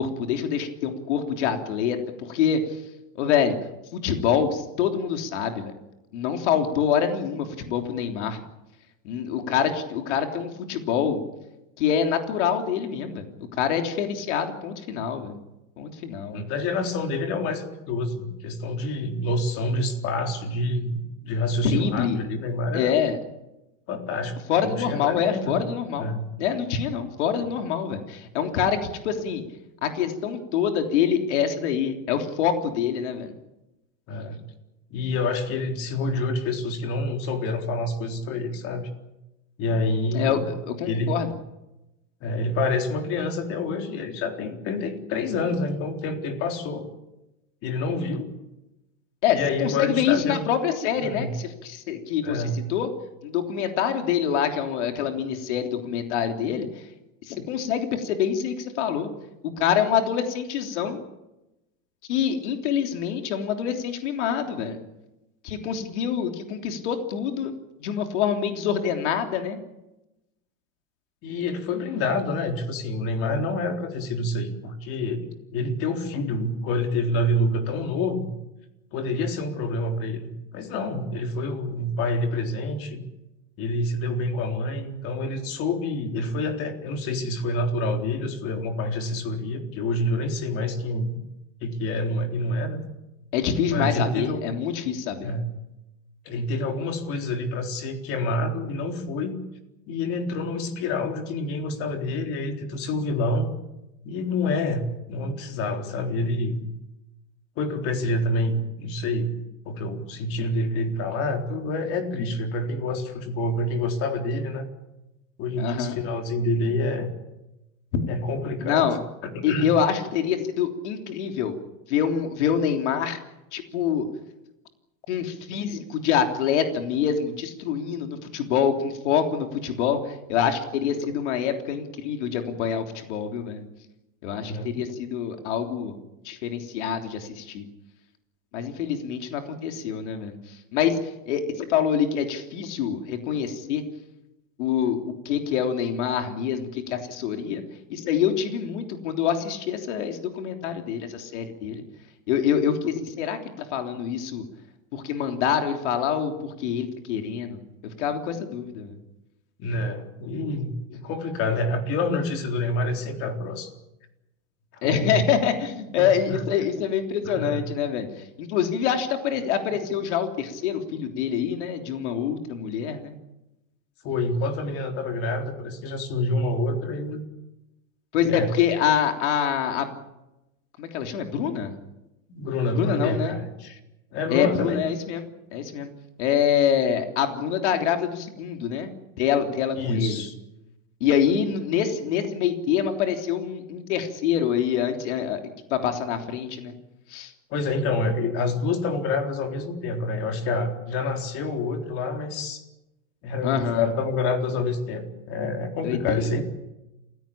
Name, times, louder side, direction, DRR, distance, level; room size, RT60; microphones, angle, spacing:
voice 1, 0.0-2.6 3.1-3.5 3.9-5.7 6.1-8.4 9.0-11.2 11.8-13.3 13.6-15.4 15.8-16.4 21.6-22.2 22.7-23.2 24.5-26.1 26.4-28.8 29.0-29.4 29.8-33.3 40.1-41.3 49.2-52.9 53.2-56.7 57.3-59.1 59.6-61.0 62.1-64.8 65.4-67.5 67.8-69.6 93.3-95.4 115.6-116.0 117.9-118.0 118.6-119.0 119.4-121.5 121.9-123.2 123.5-124.1 125.1-133.7 134.2-136.0 136.2-137.6 138.5-140.4 140.7-141.0 141.3-143.8 144.6-147.6 147.9-151.8 152.3-153.4 153.7-154.4 154.9-157.6 158.0-159.0 164.8-173.1 178.1-180.0 180.8-181.7 182.7-183.3 184.3-185.3 185.5-185.9 186.2-188.9 189.2-190.2 191.0-195.4 195.7-196.7 197.1-197.3 203.4-203.9 205.8-206.2, left 8 dB, 65° left, 5 dB, 3.4 m, -25 dB
voice 2, 16.3-23.0 23.9-25.6 26.0-26.4 34.1-34.4 34.9-38.9 39.6-41.2 42.2-46.9 47.6-48.3 49.3-50.5 51.0-51.3 52.2-52.6 60.8-60.9 71.2-78.3 78.9-83.0 83.6-91.2 91.6-92.8 93.7-94.4 95.2-95.5 96.3-99.4 99.9-103.5 104.1-106.7 107.6-109.4 109.7-114.7 115.4-117.1 118.1-118.9 119.2-119.7 134.5-134.7 159.6-163.7 164.8-165.3 166.0-166.4 167.2-167.6 174.0-177.2 178.3-178.6 182.3-183.8 184.1-184.8 189.7-190.3 197.5-202.6 203.2-206.4, left 2 dB, 35° left, 5 dB, 3.9 m, -27 dB
28.5 x 16.5 x 8.6 m, 0.94 s
supercardioid pair, 160°, 37 cm